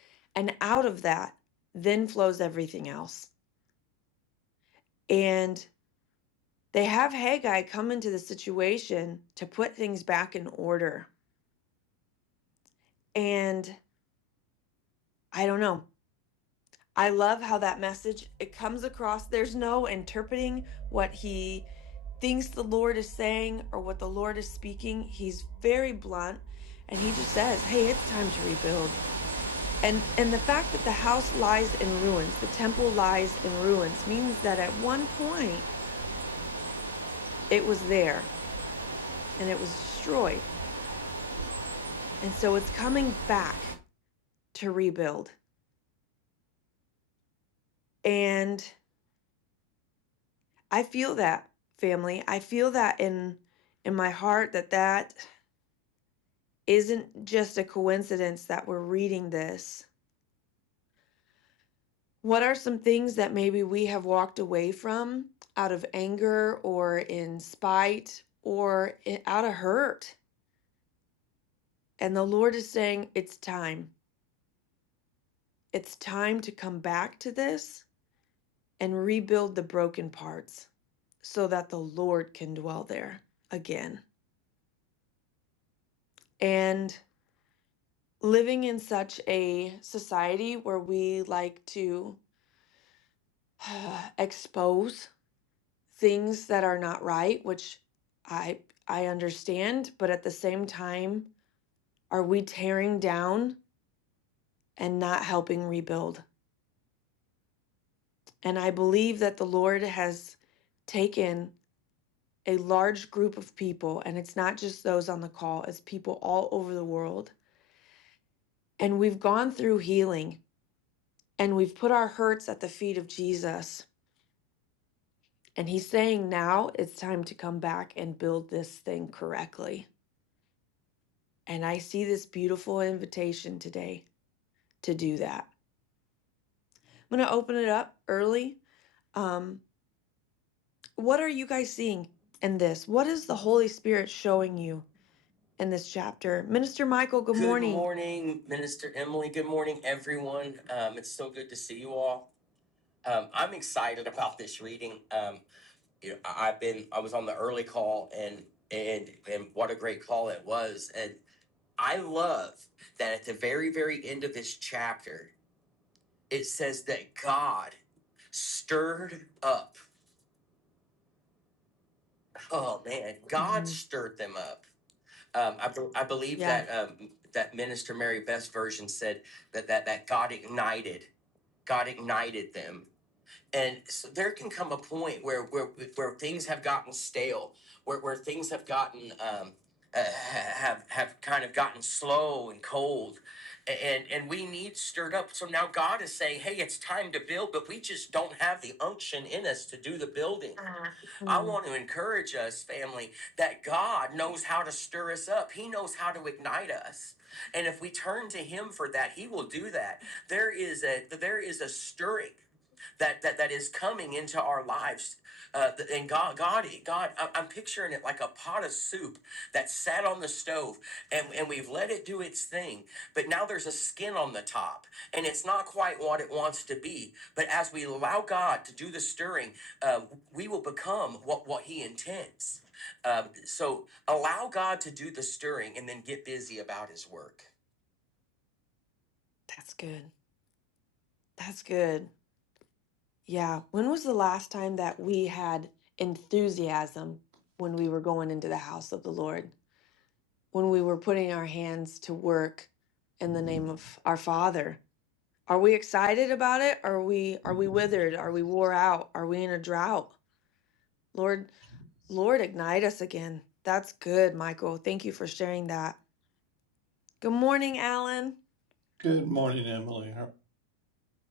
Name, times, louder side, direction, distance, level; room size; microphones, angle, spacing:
voice 1, 0.3-1.3 1.7-3.3 5.1-5.7 6.7-11.1 13.1-13.8 15.3-15.8 17.0-21.6 22.2-29.0 29.3-35.6 37.5-38.3 39.4-40.4 42.2-43.7 44.5-45.3 48.0-48.7 50.7-51.4 51.8-53.3 53.8-55.3 56.7-59.8 62.2-65.2 65.6-70.1 72.0-73.9 75.7-77.8 78.8-80.6 81.2-83.2 83.5-84.0 86.4-87.0 88.2-92.2 93.6-95.1 96.0-97.8 98.2-98.6 98.9-101.3 102.1-103.5 104.8-106.2 108.4-110.3 110.9-111.5 112.5-117.3 118.8-120.4 121.4-123.8 125.6-129.8 131.5-134.0 134.8-135.4 137.1-138.6 139.1-139.6 141.0-142.1 142.4-144.8 145.6-147.9 173.4-173.7 176.4-176.6 201.2-201.5 239.5-240.1 241.4-242.1 243.3-245.7 246.0-247.2 247.6-249.5 250.5-252.5 253.2-254.8 255.5-260.1 261.1-261.5 262.1-265.9 267.2-268.4, left 13 dB, 35° left, 0.4 m, -29 dB
sound 1, 17.7-32.5, right 7 dB, 30° right, 3.9 m, -42 dB
sound 2, 26.9-43.7, right 2 dB, 75° right, 1.1 m, -34 dB
voice 2, 147.3-152.2 153.0-155.7 156.0-161.1 161.8-162.5 162.8-165.3 166.3-167.8 168.2-169.8 172.3-174.6 175.1-181.0 181.7-182.8 183.3-189.5 189.9-212.3 212.8-237.5, equal, 5° right, 1.0 m, -33 dB
voice 3, 253.3-253.6 257.4-257.5 269.0-270.3, right 2 dB, 45° right, 1.8 m, -31 dB
8.1 x 3.0 x 6.0 m
figure-of-eight pair, 90°, 0 cm